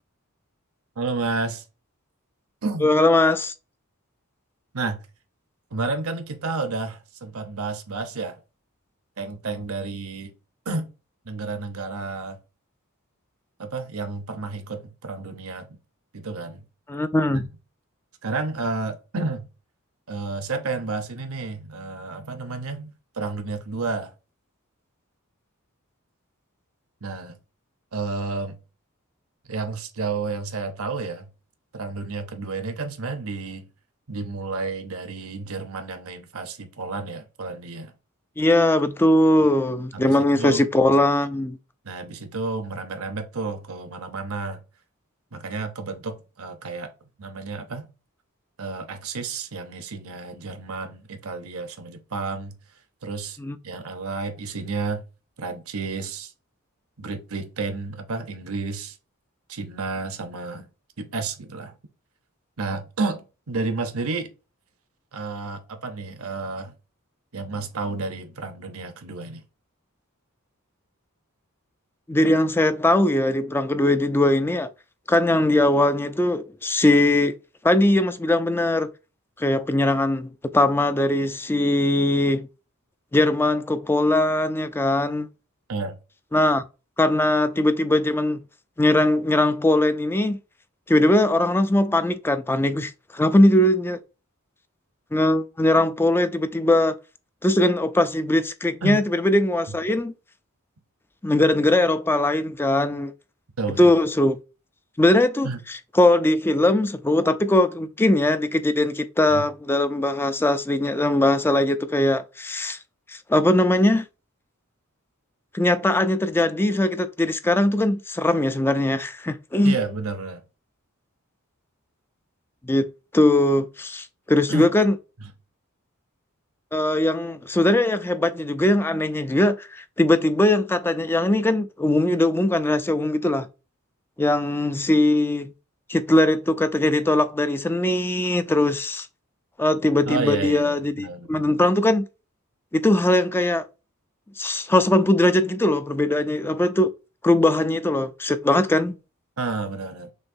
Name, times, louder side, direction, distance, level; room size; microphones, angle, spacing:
voice 1, 1.0-1.6 2.6-2.9 4.7-5.0 5.7-8.3 9.2-10.3 10.7-10.9 11.2-12.4 13.6-15.7 16.1-16.6 17.3-17.4 18.2-19.5 20.1-24.1 27.0-27.4 27.9-28.6 29.5-31.3 31.7-33.7 34.1-37.9 39.9-40.6 41.8-44.6 45.3-46.9 47.2-47.9 48.6-52.5 53.0-53.4 53.6-55.0 55.4-56.3 57.0-59.0 59.5-60.6 61.0-61.7 62.6-64.3 65.1-66.7 67.3-69.4 85.7-86.0 98.8-99.1 103.6-104.0 105.4-105.6 107.2-107.3 109.3-109.4 119.6-120.4 124.5-124.7 125.2-125.3 140.1-141.3 149.4-150.1, right 3 dB, 75° right, 0.8 m, -31 dB
voice 2, 2.8-3.5 16.9-17.5 38.4-41.6 53.4-53.6 72.1-74.7 75.1-77.3 77.6-78.9 79.4-82.5 83.1-85.3 86.3-86.6 87.0-88.4 88.8-90.4 90.9-94.0 95.1-97.0 97.4-100.1 101.2-103.1 103.8-104.4 105.0-112.8 113.1-114.0 115.5-119.7 122.6-122.9 123.1-124.9 126.7-133.5 134.2-135.5 135.9-139.1 139.6-142.0 142.7-143.7 144.4-146.9 147.2-149.0, left 1 dB, 10° left, 0.3 m, -20 dB
6.4 x 2.6 x 2.6 m
head